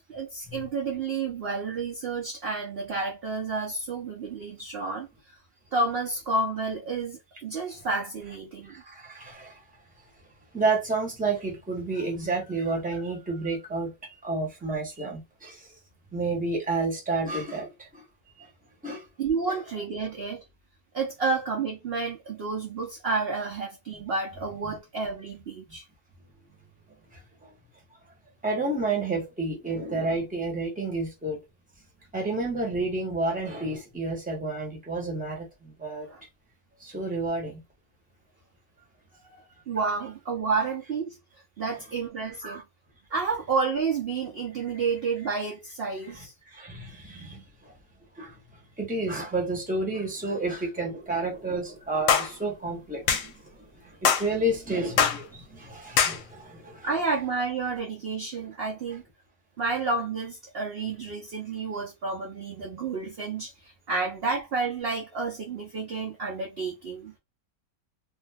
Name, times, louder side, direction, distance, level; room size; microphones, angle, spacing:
voice 1, 0.0-5.4 5.7-8.7 19.2-20.4 20.9-25.8 36.1-36.2 39.7-41.2 41.6-42.6 43.1-46.3 56.8-59.0 59.6-67.1, right 4 dB, 55° right, 0.7 m, -30 dB
voice 2, 8.9-9.5 10.5-13.9 14.2-15.6 16.1-18.0 18.8-19.0 19.5-19.6 24.7-24.8 28.4-31.4 32.1-36.1 36.8-37.6 39.3-39.4 42.4-42.6 46.1-46.2 46.5-47.4 48.2-48.3 48.8-53.4 54.0-56.9, right 2 dB, 5° right, 0.9 m, -30 dB
sound 1, 52.1-52.3 53.1-53.3 54.0-54.3 55.0-55.2 56.0-56.2, left 7 dB, 70° left, 1.0 m, -22 dB
2.6 x 2.2 x 3.4 m
omnidirectional pair, 1.6 m